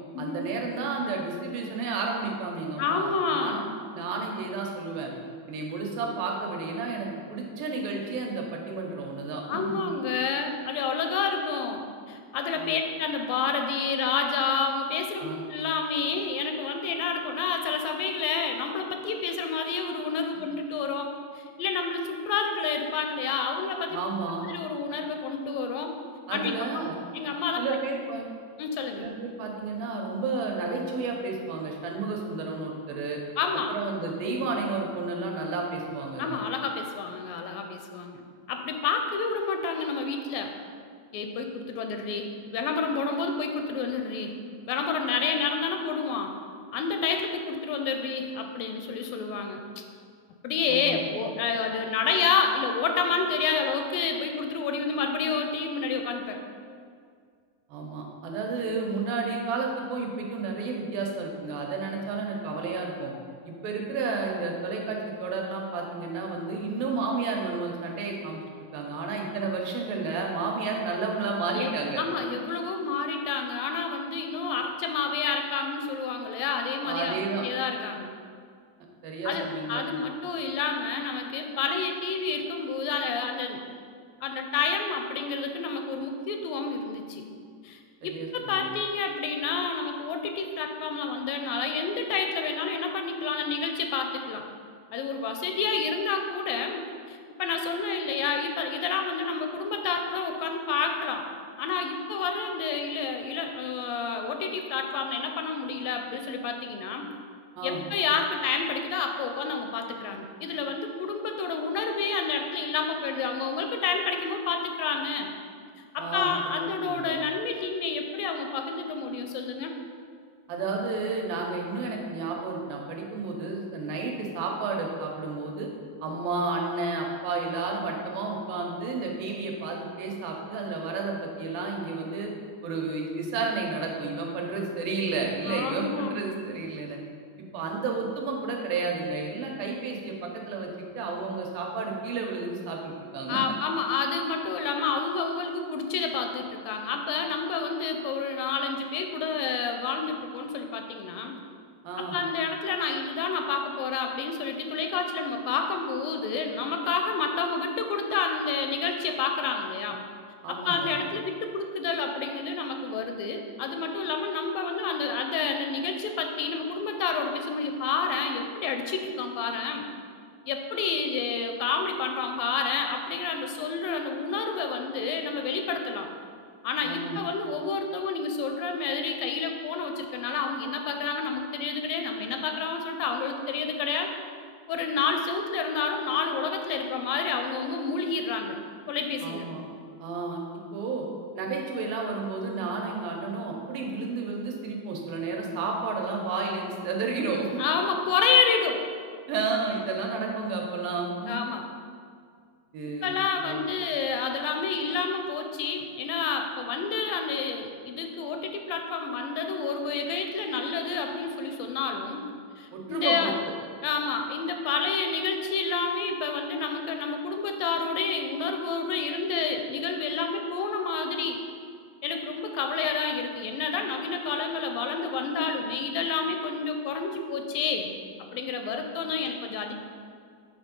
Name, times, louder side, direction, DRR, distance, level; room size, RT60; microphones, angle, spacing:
voice 1, 0.2-3.6 3.9-5.1 5.5-9.8 12.5-12.8 15.2-15.4 23.9-24.5 26.3-27.0 27.6-28.3 29.0-33.2 33.7-36.4 50.7-51.0 57.7-63.1 63.4-68.4 68.7-72.0 76.9-77.4 78.8-79.9 88.0-88.7 107.6-107.9 116.0-117.1 120.5-125.7 126.0-132.3 132.6-137.0 137.5-143.4 151.8-152.2 160.4-161.0 176.8-177.2 189.2-189.6 190.0-191.1 191.3-197.6 199.3-201.4 202.7-203.6 212.7-213.3, right 4 dB, 85° right, 1 dB, 2.6 m, -31 dB
voice 2, 2.8-3.7 9.5-24.0 24.5-26.0 26.3-26.8 27.1-27.6 28.6-29.1 33.4-33.7 36.2-40.5 41.1-44.4 44.7-46.3 46.7-49.8 50.4-56.4 71.5-78.1 79.2-83.6 84.2-87.3 87.6-94.4 94.9-101.2 101.6-107.0 107.6-115.3 115.8-119.7 135.5-136.3 143.3-151.4 152.1-160.0 160.5-169.9 170.5-176.1 176.6-184.1 184.7-188.6 188.9-189.5 197.6-198.8 201.3-201.6 202.9-212.3 212.6-213.4 213.8-221.4 222.0-227.9 228.3-229.7, left 5 dB, 85° left, 5 dB, 2.3 m, -29 dB
7.3 x 3.4 x 5.2 m, 2.1 s
omnidirectional pair, 4.0 m